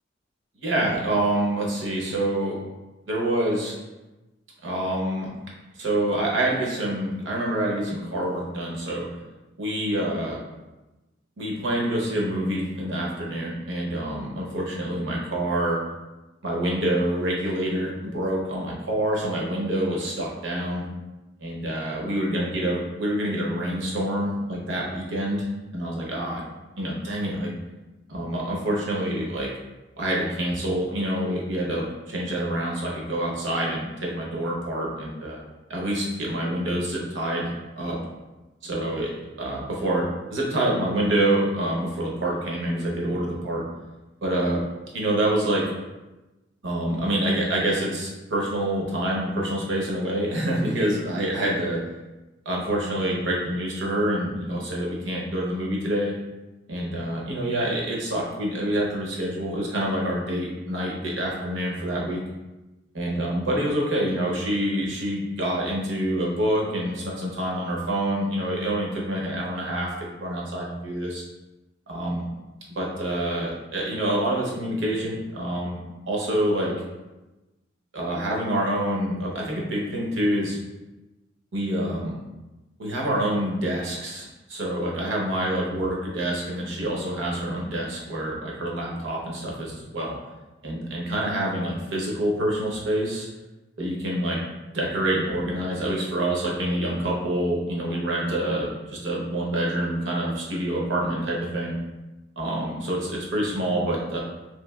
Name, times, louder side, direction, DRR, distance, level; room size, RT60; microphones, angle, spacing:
voice 1, 0.6-2.6 3.1-3.7 4.6-5.3 5.7-9.0 9.6-10.4 11.4-15.8 16.4-20.9 21.4-25.5 25.7-26.4 26.8-27.5 28.1-29.5 30.0-35.4 35.7-38.0 38.6-39.1 39.4-43.6 44.2-44.6 44.9-45.7 46.6-51.8 52.5-56.1 56.7-62.2 62.9-71.2 71.9-72.2 72.7-75.8 76.1-76.7 77.9-80.6 81.5-82.2 82.8-90.2 90.6-93.3 93.8-94.4 94.7-101.7 102.4-104.2, right 1 dB, 70° right, -3 dB, 0.8 m, -26 dB
3.1 x 2.6 x 2.2 m, 1.1 s
head